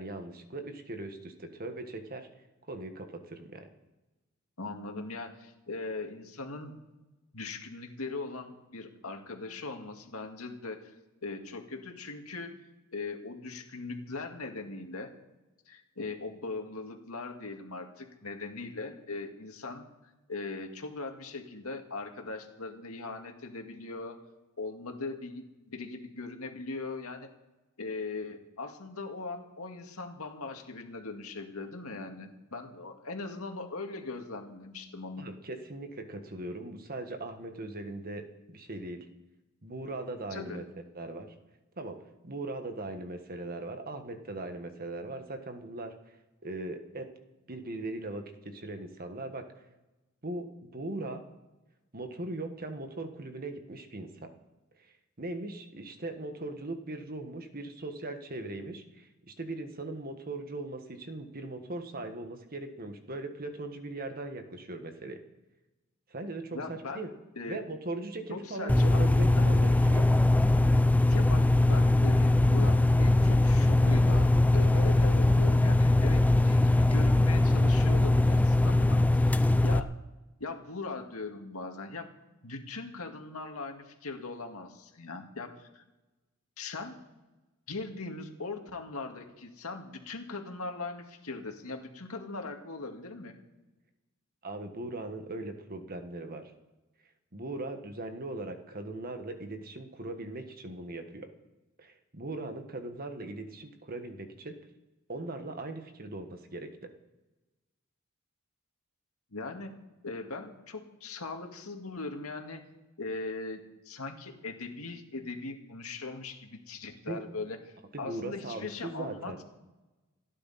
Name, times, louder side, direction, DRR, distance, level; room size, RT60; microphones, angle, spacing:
voice 1, 0.0-2.3 2.7-3.7 35.2-39.1 39.6-40.6 40.9-41.3 41.8-42.0 42.2-46.1 46.4-47.1 47.5-49.6 50.2-51.2 51.9-54.3 55.2-65.2 66.1-67.1 67.5-70.1 94.4-96.5 97.3-101.3 101.8-104.6 105.1-106.7 117.1-117.2 117.9-119.4, right 2 dB, 45° right, 6 dB, 1.6 m, -39 dB
voice 2, 4.6-6.8 7.3-10.9 11.2-12.5 12.9-15.1 15.7-24.2 24.6-27.3 27.8-35.2 40.3-40.6 66.5-67.0 67.4-67.6 68.3-69.1 69.4-69.5 71.1-79.9 80.4-82.1 82.4-85.8 86.6-87.0 87.7-93.4 109.3-109.7 110.0-112.6 113.0-117.6 118.0-119.4, left 3 dB, 90° left, 4 dB, 2.1 m, -40 dB
sound 1, 68.7-79.8, left 2 dB, 5° left, 0.5 m, -22 dB
29.0 x 10.0 x 4.2 m, 1.1 s
head